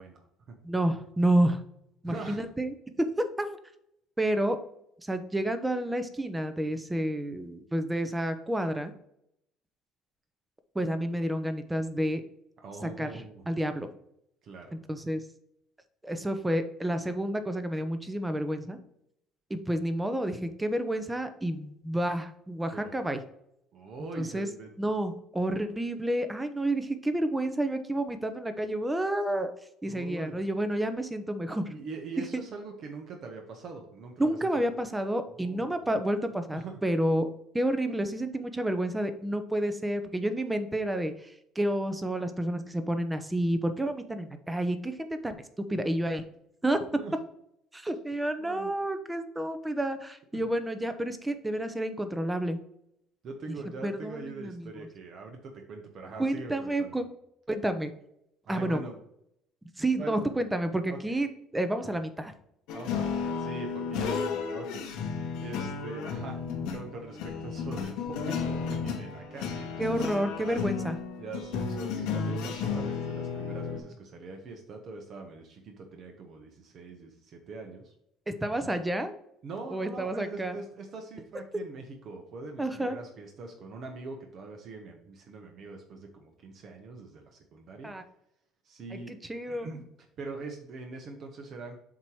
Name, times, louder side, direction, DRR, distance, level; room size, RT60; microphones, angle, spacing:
voice 1, 0.0-0.5 2.0-2.4 12.6-13.4 14.4-14.8 22.7-23.1 23.7-24.7 29.8-30.4 31.7-34.6 35.3-35.8 36.5-36.8 47.0-47.1 48.4-48.7 50.3-50.4 53.2-57.0 58.4-59.0 60.0-60.3 60.9-61.2 62.7-64.8 65.4-66.4 66.7-69.7 70.4-70.7 71.2-77.9 79.4-87.9 88.6-89.1 89.5-89.9 90.2-91.8, right 3 dB, 50° right, 3 dB, 1.0 m, -43 dB
voice 2, 0.6-1.6 2.0-3.5 4.2-4.6 5.1-8.9 10.7-12.2 12.8-13.9 14.7-15.2 16.0-18.8 19.5-23.2 24.1-24.5 24.8-29.5 29.8-31.6 32.3-32.4 34.2-37.3 37.5-41.1 41.6-46.2 46.6-46.8 47.7-52.6 53.8-54.9 56.2-57.0 57.5-57.9 58.5-58.8 59.8-61.3 61.5-62.3 69.8-71.0 78.3-79.1 79.7-80.6 82.6-83.0 87.8-88.0 88.9-89.7, right 1 dB, 10° right, 9 dB, 0.7 m, -30 dB
sound 1, 62.7-73.8, left 5 dB, 80° left, 1.1 m, -33 dB
7.4 x 3.0 x 4.7 m, 0.75 s
cardioid pair, 110°, 0 cm